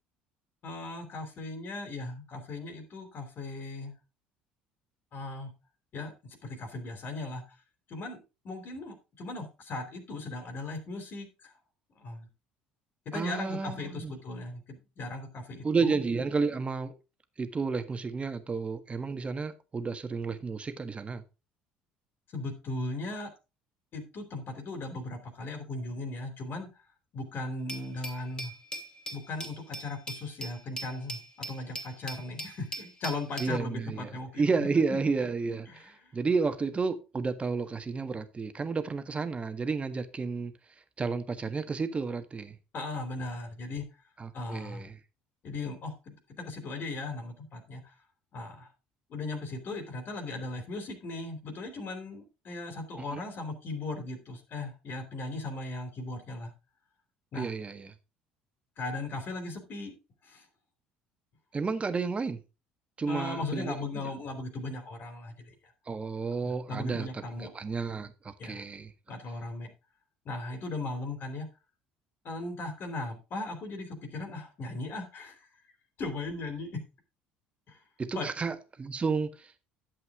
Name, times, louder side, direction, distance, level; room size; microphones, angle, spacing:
voice 1, 0.6-3.9 5.1-5.5 5.9-7.4 7.9-8.2 8.4-11.5 12.0-12.3 13.0-16.0 22.3-23.3 23.9-26.7 27.1-28.5 29.1-34.7 35.7-36.1 42.7-43.8 44.3-44.8 45.4-47.9 48.3-48.7 49.1-56.5 57.3-57.5 58.8-59.9 60.2-60.4 63.1-65.5 66.3-67.5 68.4-68.6 69.1-69.7 70.2-71.5 72.2-75.4 76.0-76.8 77.7-77.8 78.1-78.3, left 2 dB, 50° left, 3.2 m, -38 dB
voice 2, 13.1-14.1 15.6-16.9 17.4-21.2 33.4-40.5 41.0-42.5 44.2-45.0 53.1-53.2 57.3-57.9 61.5-62.4 63.0-64.0 65.9-68.9 78.0-79.5, right 4 dB, 30° right, 1.5 m, -31 dB
Glass, 27.7-33.6, equal, 20° left, 3.1 m, -41 dB
11.0 x 7.9 x 3.7 m
hypercardioid pair, 65°, 4 cm